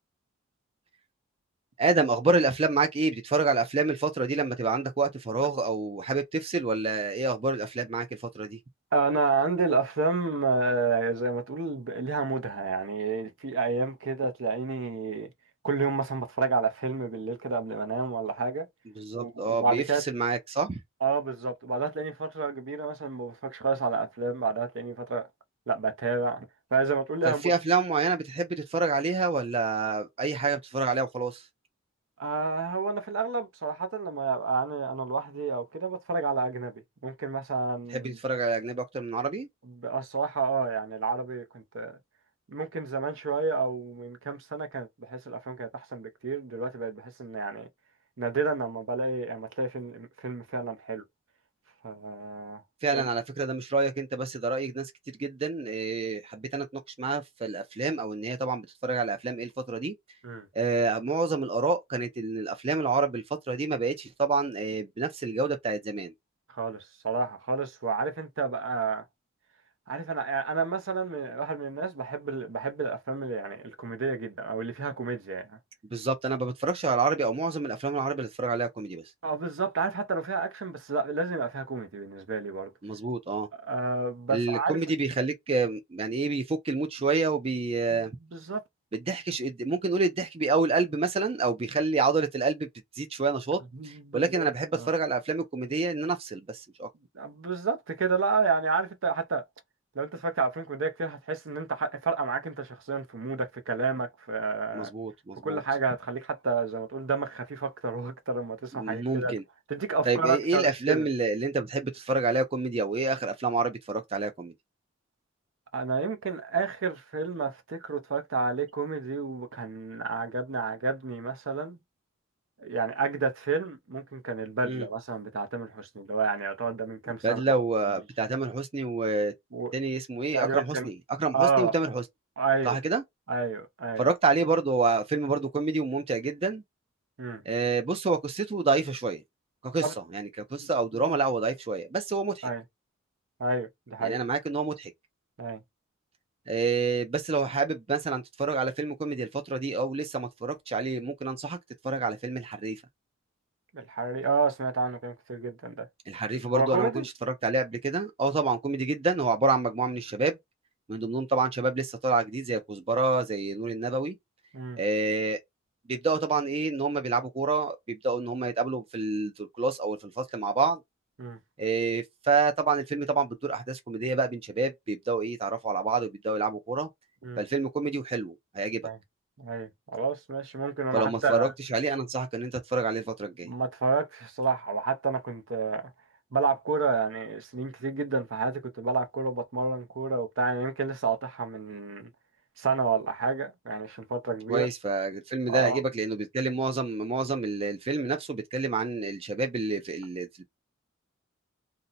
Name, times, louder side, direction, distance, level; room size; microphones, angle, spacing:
voice 1, 1.8-8.1 8.3-8.6 19.0-20.8 27.2-31.4 37.9-39.5 52.8-54.9 55.2-59.9 60.5-66.1 75.9-79.0 82.8-83.5 84.3-88.1 88.9-92.7 93.0-96.9 104.7-105.6 108.7-109.4 110.1-114.5 124.6-124.9 127.2-129.3 129.7-132.0 132.6-133.0 134.0-136.6 137.5-139.2 139.6-139.8 140.1-142.5 144.0-144.9 146.5-151.6 151.8-152.8 156.1-157.0 157.4-160.4 160.9-164.2 164.8-165.4 165.9-170.8 171.6-176.9 177.4-178.8 180.9-183.5 194.5-200.4, right 4 dB, 30° right, 0.4 m, -28 dB
voice 2, 8.9-15.3 15.6-18.7 19.1-20.0 21.0-25.3 25.7-26.5 26.7-27.5 32.2-38.1 39.8-42.0 42.5-47.7 48.2-51.0 51.8-52.6 52.9-53.1 60.2-60.5 66.5-69.0 69.9-75.5 79.2-82.7 83.5-84.8 88.3-88.6 93.7-94.5 94.7-94.9 97.1-99.4 99.9-104.9 105.4-109.3 109.7-111.1 115.7-121.8 122.6-127.6 129.5-129.7 130.3-130.9 131.3-131.7 132.4-132.8 133.3-134.1 137.2-137.4 139.8-139.9 140.6-140.7 142.4-142.6 143.4-144.2 145.4-145.6 153.7-155.9 156.5-157.1 164.5-164.8 171.2-171.4 177.2-177.4 178.8-179.0 179.4-181.5 183.4-185.9 186.3-192.1 192.6-194.7 195.5-195.8, right 4 dB, 80° right, 0.6 m, -29 dB
2.7 x 2.0 x 3.8 m
head